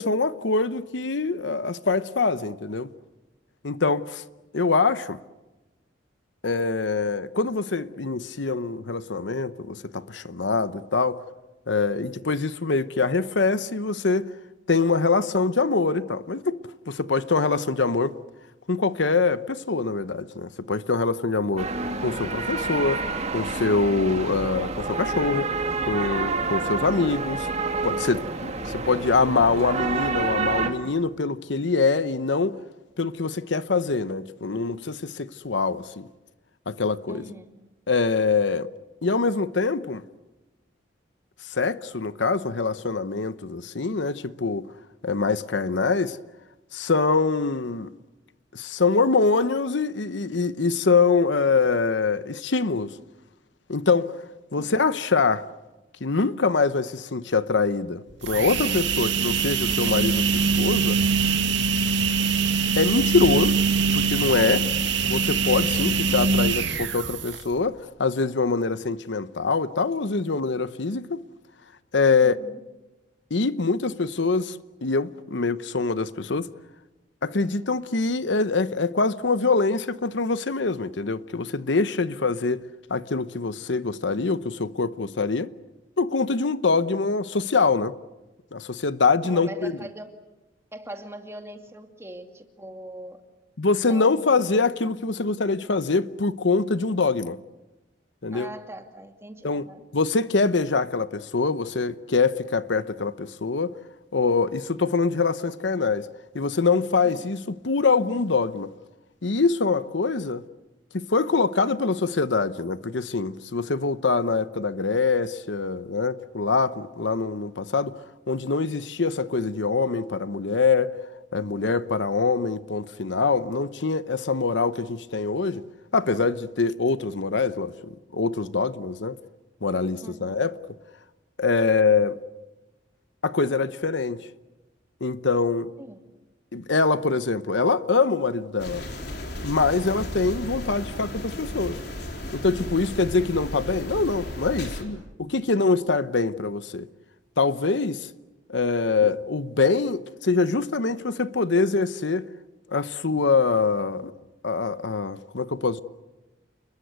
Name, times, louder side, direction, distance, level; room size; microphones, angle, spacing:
voice 1, 0.0-2.9 3.6-4.2 4.5-5.2 6.4-11.2 11.7-14.3 14.7-16.6 16.9-18.1 18.7-21.7 22.0-23.0 23.3-27.5 27.8-32.6 33.0-36.1 36.7-37.2 37.9-38.7 39.0-40.0 41.5-44.7 45.0-46.2 46.7-47.9 48.5-52.9 53.7-54.2 54.5-55.5 56.0-61.0 62.8-63.6 63.9-64.7 65.0-71.2 71.9-72.4 73.3-76.5 77.2-85.5 86.0-87.9 88.5-89.7 93.6-97.4 98.2-98.5 99.4-99.6 99.9-103.7 104.1-106.1 106.3-108.7 109.2-110.4 110.9-118.0 118.3-121.0 121.3-125.6 125.9-129.2 129.6-130.5 131.4-132.2 133.2-134.3 135.0-135.7 136.5-138.8 139.4-141.8 142.3-146.9 147.4-148.1 148.5-152.3 152.7-154.1 154.4-155.8, left 4 dB, 80° left, 0.9 m, -24 dB
sound 1, 21.6-30.7, right 3 dB, 35° right, 2.3 m, -28 dB
voice 2, 37.1-37.5 54.6-54.8 72.2-72.6 89.2-90.1 90.7-93.2 93.7-94.4 98.3-99.8 107.0-107.4 130.0-130.4 135.8-136.0, right 1 dB, 15° right, 2.3 m, -41 dB
sound 2, 58.1-67.6, right 5 dB, 80° right, 2.2 m, -23 dB
sound 3, 138.6-144.8, left 1 dB, 60° left, 4.1 m, -35 dB
29.5 x 21.5 x 8.1 m
head